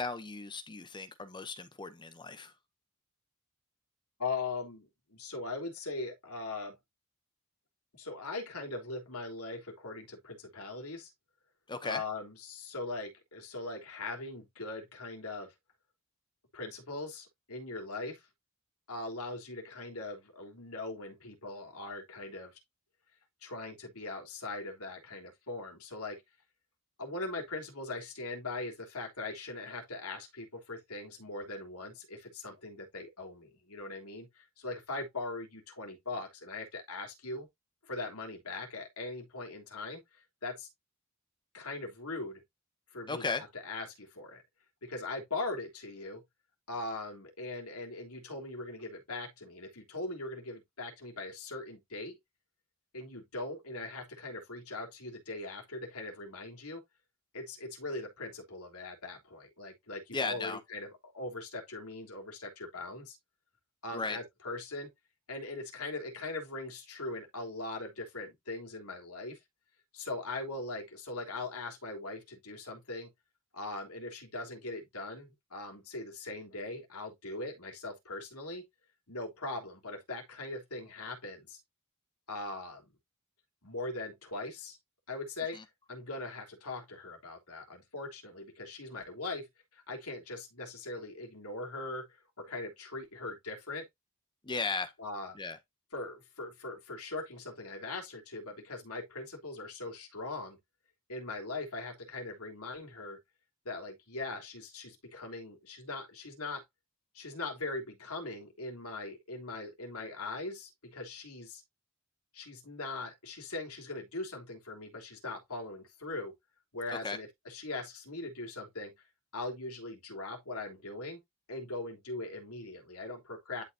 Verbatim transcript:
values do you think are most important in life? Um, so I would say, uh, so I kind of live my life according to principalities. Okay. Um, so like, so like having good kind of principles in your life uh, allows you to kind of uh, know when people are kind of trying to be outside of that kind of form. So like uh, one of my principles I stand by is the fact that I shouldn't have to ask people for things more than once if it's something that they owe me. You know what I mean? So like if I borrow you twenty bucks and I have to ask you for that money back at any point in time, that's kind of rude for me to Okay. have to ask you for it because I borrowed it to you um and and and you told me you were going to give it back to me, and if you told me you were going to give it back to me by a certain date and you don't, and I have to kind of reach out to you the day after to kind of remind you, it's it's really the principle of it at that point. Like like you've Yeah, already no. kind of overstepped your means, overstepped your bounds um Right. as a person. And and it's kind of it kind of rings true in a lot of different things in my life. So I will like so like I'll ask my wife to do something. Um, and if she doesn't get it done, um, say the same day, I'll do it myself personally, no problem. But if that kind of thing happens, um, more than twice, I would say, Mhm. I'm gonna have to talk to her about that, unfortunately, because she's my wife. I can't just necessarily ignore her or kind of treat her different Yeah. uh, Yeah. for for for for shirking something I've asked her to, but because my principles are so strong in my life, I have to kind of remind her that like, yeah, she's she's becoming she's not she's not she's not very becoming in my in my in my eyes because she's she's not she's saying she's going to do something for me, but she's not following through. Whereas and Okay. if she asks me to do something, I'll usually drop what I'm doing and go and do it immediately. I don't procrastinate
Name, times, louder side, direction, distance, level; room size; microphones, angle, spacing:
voice 1, 0.0-2.5 11.7-12.0 43.1-43.4 60.1-60.6 63.9-64.2 85.5-85.6 94.4-94.9 95.4-95.6 117.0-117.2, left 4 dB, 20° left, 0.8 m, -36 dB
voice 2, 4.2-6.8 8.0-11.1 11.8-15.5 16.5-18.2 18.9-22.6 23.4-26.2 27.0-37.5 37.9-40.0 40.4-40.7 41.5-42.4 42.9-43.4 43.6-44.4 44.8-46.2 46.7-52.2 52.9-56.8 57.3-63.2 63.8-64.9 65.3-69.4 69.9-73.1 73.5-78.6 79.1-81.6 82.3-82.9 83.6-84.8 85.1-85.6 85.9-89.5 89.7-92.1 92.4-93.9 95.0-95.4 95.9-100.6 101.1-103.2 103.6-106.6 107.1-111.6 112.3-116.3 116.7-118.9 119.3-121.2 121.5-123.6, left 2 dB, 85° left, 3.4 m, -40 dB
11.5 x 4.7 x 2.8 m
head